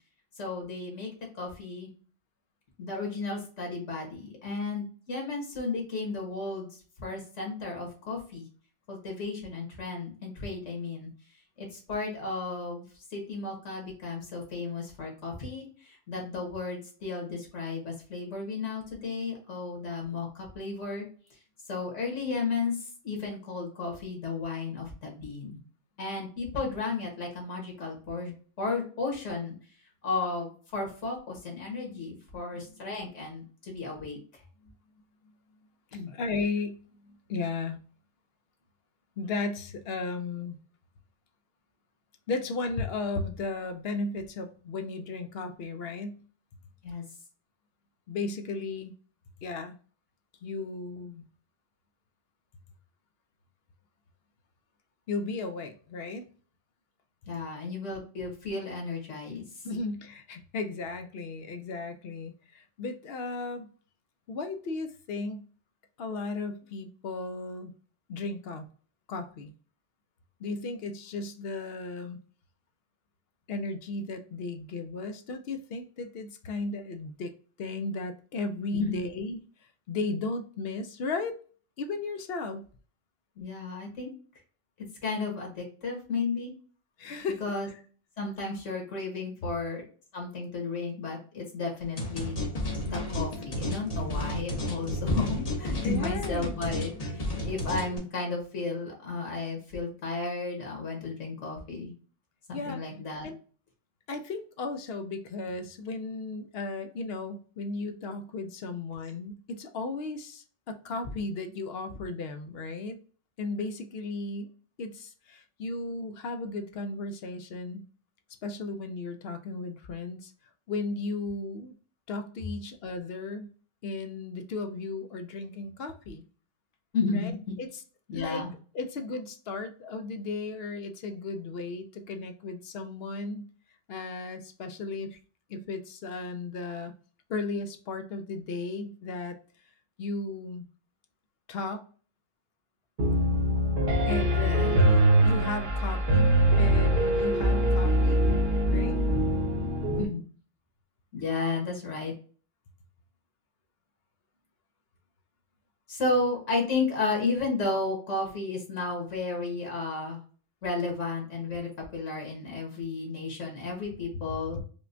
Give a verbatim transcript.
So they make the coffee, the original study body, and Yemen soon became the world's first center of coffee cultivation and trend and trade. I mean, its part of City Mocha became so famous for coffee that the word still describe as flavor we know today. Oh, the mocha flavor. So early Yemens even called coffee the wine of the bean, and people drank it like a magical por- por- potion of for focus and energy, for strength and to be awake. I yeah, that's um that's one of the benefits of when you drink coffee, right? Yes. Basically, yeah, you you'll be awake, right? Yeah, and you will feel feel energized. Exactly, exactly. But uh, why do you think a lot of people drink co- coffee? Do you think it's just the energy that they give us? Don't you think that it's kind of addicting that every day they don't miss, right? Even yourself. Yeah, I think it's kind of addictive maybe because sometimes you're craving for something to drink, but it's definitely the coffee. I don't know why also with myself, Why? but if I'm kind of feel uh, I feel tired, I want to drink coffee, something Yeah. like that. And I think also because when uh you know when you talk with someone, it's always a coffee that you offer them, right? And basically it's you have a good conversation, especially when you're talking with friends. When you talk to each other and the two of you are drinking coffee, right? It's like Yeah. it's a good start of the day, or it's a good way to connect with someone, uh, especially if if it's on the earliest part of the day that you talk and then you have coffee and you have coffee, right? Yeah, that's right. So I think uh, even though coffee is now very uh, relevant and very popular in every nation, every people,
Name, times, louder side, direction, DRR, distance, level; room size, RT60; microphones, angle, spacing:
voice 1, 0.4-1.1 1.3-1.9 2.8-8.4 8.9-11.1 11.6-21.1 21.7-22.8 23.0-25.6 26.0-28.3 28.6-29.5 30.0-34.2 35.9-36.1 46.8-47.0 57.3-59.4 78.7-79.0 83.4-84.1 85.0-86.5 87.4-87.7 88.2-89.8 90.1-92.4 92.8-101.9 102.5-103.3 126.9-127.6 128.1-128.5 144.2-144.8 149.9-150.2 151.1-152.1 155.9-160.2 160.6-164.6, left 3 dB, 85° left, 0 dB, 1.6 m, -33 dB
voice 2, 36.1-36.8 37.0-37.8 39.2-40.6 42.3-46.2 48.1-48.9 49.4-49.8 50.4-51.2 55.1-56.2 59.6-63.7 64.3-65.4 66.0-67.7 68.1-68.7 69.1-69.5 70.4-72.2 73.5-77.3 77.6-79.4 79.9-81.4 81.8-82.6 87.0-87.4 87.7-87.8 89.4-89.5 95.8-96.5 102.5-102.8 103.2-103.4 104.1-113.0 113.4-114.5 114.8-117.8 118.4-120.3 120.7-121.7 122.1-123.5 123.8-126.2 127.1-127.3 127.6-127.7 128.1-128.4 128.7-133.5 133.9-135.2 135.5-136.9 137.3-139.4 140.0-140.7 141.5-141.8 144.1-145.0 145.2-148.2 148.7-149.0, left 3 dB, 65° left, 7 dB, 0.7 m, -35 dB
sound 1, 92.0-98.0, left 1 dB, 35° left, 0.9 m, -32 dB
Piano, 143.0-150.0, right 1 dB, 55° right, 0.9 m, -23 dB
4.9 x 2.1 x 2.5 m, 0.41 s
omnidirectional pair, 1.2 m